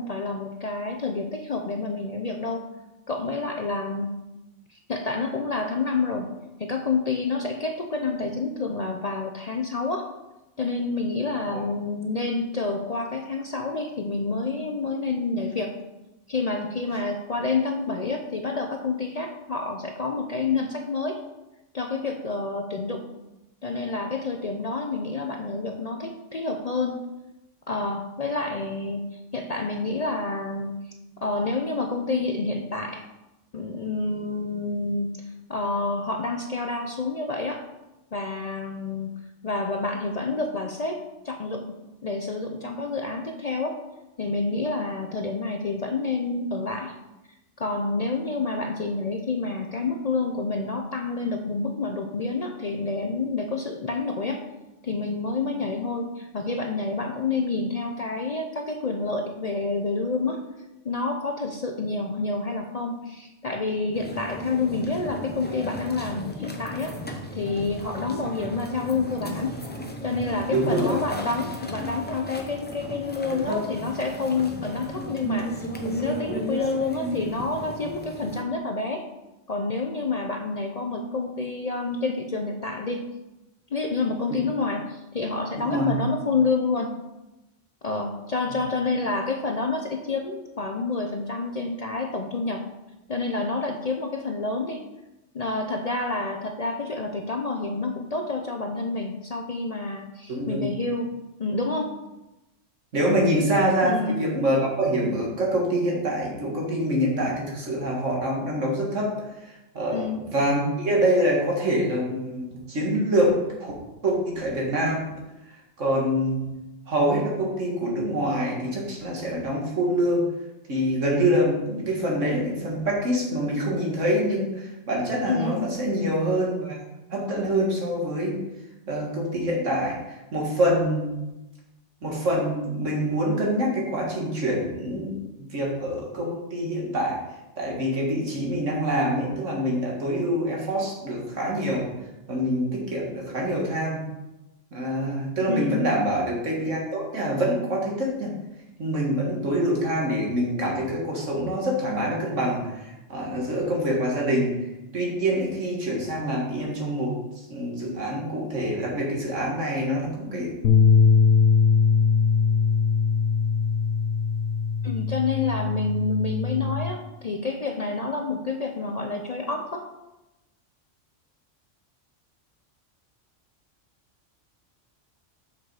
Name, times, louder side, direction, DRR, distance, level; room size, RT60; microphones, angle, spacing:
voice 1, 0.0-2.7 3.1-4.1 4.7-6.3 6.6-10.1 10.6-15.8 16.3-21.2 21.7-23.1 23.6-27.1 27.7-29.0 29.3-30.7 31.2-33.0 33.5-35.1 35.5-37.6 38.1-39.1 39.4-41.8 42.0-43.8 44.2-47.0 47.6-54.5 54.8-60.4 60.8-67.0 67.3-69.6 70.0-79.1 79.5-83.1 83.7-87.0 87.8-92.6 93.1-94.8 95.3-101.1 101.4-102.0 103.8-104.2 109.9-110.2 125.3-125.7 145.5-145.9 164.8-169.9, left 3 dB, 45° left, 4 dB, 0.6 m, -28 dB
sound 1, 63.9-78.4, equal, 10° left, 0.7 m, -35 dB
voice 2, 70.5-71.0 73.5-73.6 84.3-84.4 85.7-86.0 100.3-100.7 102.9-109.1 109.7-113.7 114.0-115.0 115.8-116.4 116.9-120.2 120.7-124.5 124.9-126.8 127.1-128.4 128.9-130.0 130.3-131.1 132.0-137.2 137.6-141.9 142.3-144.0 144.7-148.3 148.8-152.7 153.1-154.6 154.9-157.2 157.5-160.5, equal, 80° right, -2 dB, 2.3 m, -25 dB
sound 2, 160.6-166.9, left 6 dB, 85° left, 1.1 m, -21 dB
6.7 x 6.3 x 4.8 m, 0.97 s
omnidirectional pair, 1.3 m